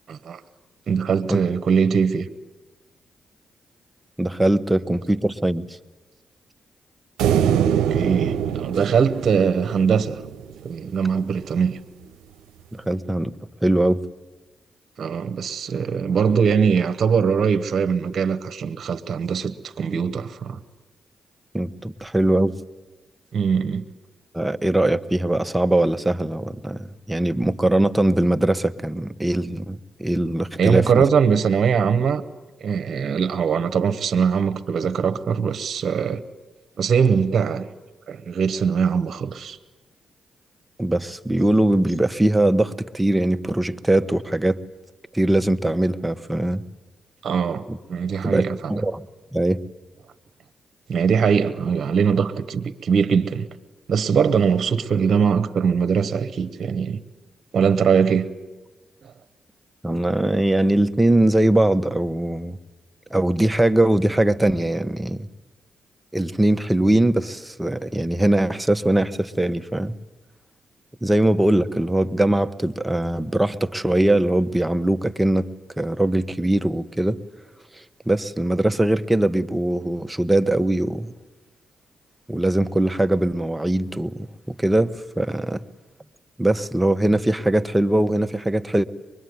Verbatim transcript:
دخلت كلية ايه فيها؟ دخلت كمبيوتر ساينس. اوكي. دخلت هندسة في الجامعة البريطانية. دخلت عن حلو أوي. اه بس برضه يعني يعتبر قريب شوية من مجالك عشان دخلت هندسة كمبيوتر ف طب حلو أوي. مم. آه، إيه رأيك فيها بقى، صعبة ولا سهلة، ولا يعني مقارنة بالمدرسة كان إيه ال... إيه هي الاختلاف مثلا؟ مقارنة بثانوية عامة. آه، لا هو أنا طبعا في ثانوية عامة كنت بذاكر أكتر بس آه، بس هي ممتعة يعني غير ثانوية عامة خالص. بس بيقولوا بيبقى فيها ضغط كتير، يعني بروجكتات وحاجات كتير لازم تعملها، فتبقى اه دي حقيقة فعلا. صعبة. أي. يعني دي حقيقة علينا ضغط كب- كبير جدا. بس برضه أنا مبسوط في الجامعة أكتر من المدرسة أكيد يعني. ولا أنت رأيك إيه؟ أنا يعني الاتنين زي بعض، أو أو دي حاجة ودي حاجة تانية يعني. الاتنين حلوين، بس يعني هنا إحساس وهنا إحساس تاني، فاهم؟ زي ما بقولك، اللي هو الجامعة بتبقى براحتك شوية، اللي هو بيعاملوك أكنك راجل كبير وكده. بس المدرسة غير كده، بيبقوا شداد قوي و... ولازم كل حاجة بالمواعيد و... وكده ف بس اللي هو هنا في حاجات حلوة وهنا في حاجات حلوة.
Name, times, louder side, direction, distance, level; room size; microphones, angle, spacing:
voice 1, 0.1-0.4 0.9-2.3 7.6-10.2 10.6-11.8 15.0-20.6 23.3-23.8 30.6-32.2 32.6-36.2 36.8-37.7 38.1-39.6 47.2-48.7 50.9-53.4 53.9-57.0 57.5-58.3 59.0-59.1, right 6 dB, 65° right, 1.2 m, -21 dB
voice 2, 4.2-5.7 12.7-13.3 13.6-14.0 21.5-22.5 24.3-31.0 40.8-44.6 45.1-46.6 47.7-47.8 48.2-49.1 49.3-49.6 59.8-62.6 63.1-65.3 66.1-69.9 71.0-75.5 75.8-77.2 78.1-81.1 82.3-85.6 86.4-88.8, right 1 dB, 15° right, 1.3 m, -21 dB
sound 1, 7.2-10.6, right 9 dB, 90° right, 0.8 m, -23 dB
23.5 x 22.0 x 9.6 m
supercardioid pair, 50°, 0 cm